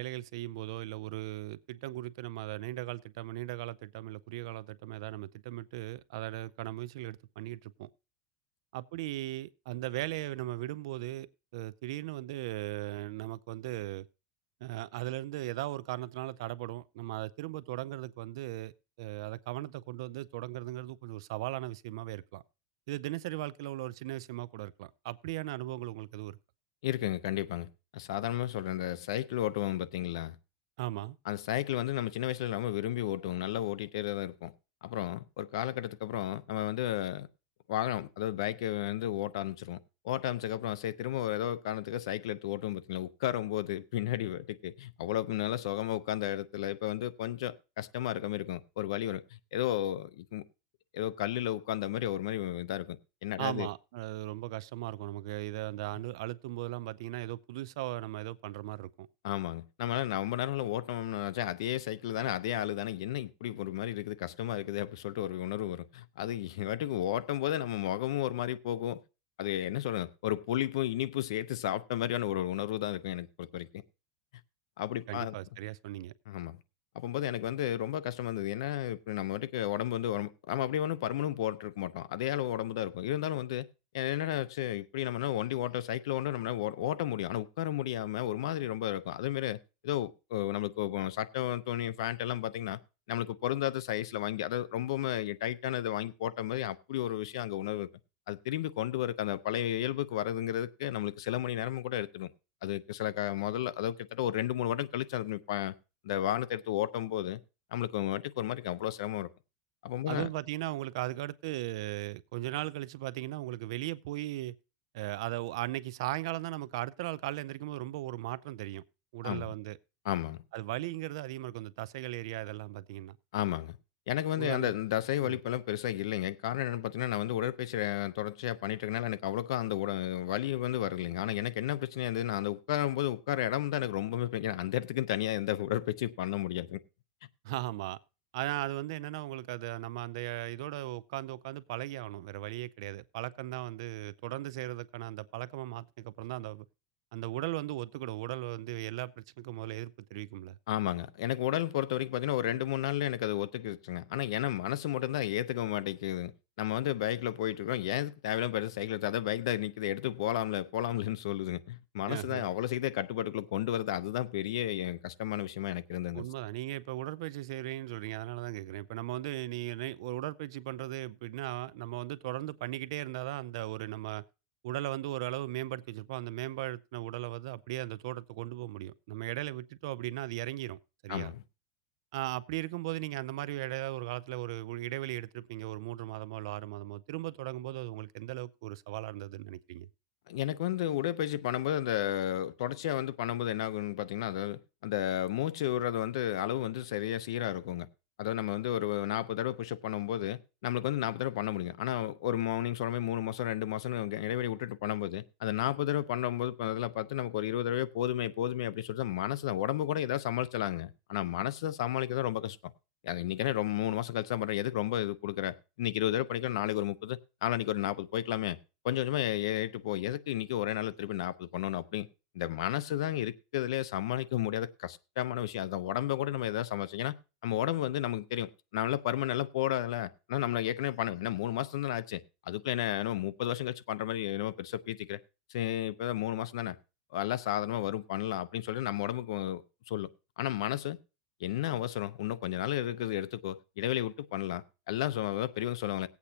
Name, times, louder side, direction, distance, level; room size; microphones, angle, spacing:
voice 1, 0.0-7.9 8.7-11.3 11.5-14.1 14.6-18.7 19.0-22.4 22.9-26.4 30.8-31.2 53.4-59.1 75.1-76.1 110.1-114.5 114.9-118.8 119.1-119.8 120.5-123.2 124.4-124.7 125.2-125.4 137.4-138.0 138.3-146.6 147.1-150.6 162.1-162.4 166.1-174.2 174.6-181.3 182.1-189.9, right 16 dB, 75° right, 0.5 m, -37 dB
voice 2, 26.8-30.4 31.3-34.5 34.8-37.3 37.7-39.8 40.0-50.4 50.9-53.7 59.2-69.0 69.4-73.8 74.8-75.3 76.3-76.6 76.9-83.7 83.9-89.6 89.8-92.8 93.1-97.9 98.3-102.3 102.6-105.7 106.0-107.4 107.7-109.3 109.8-110.3 119.2-119.5 120.0-120.4 123.3-123.8 124.1-136.8 150.7-156.3 156.6-166.2 181.1-181.4 190.3-197.9 198.2-212.7 213.0-218.6 218.8-222.1 222.3-227.1 227.4-232.2 232.5-235.2 235.5-236.8 237.1-240.1 240.4-241.0 241.4-246.1, left 13 dB, 85° left, 0.7 m, -32 dB
18.5 x 8.3 x 2.8 m
supercardioid pair, 155°, 3 cm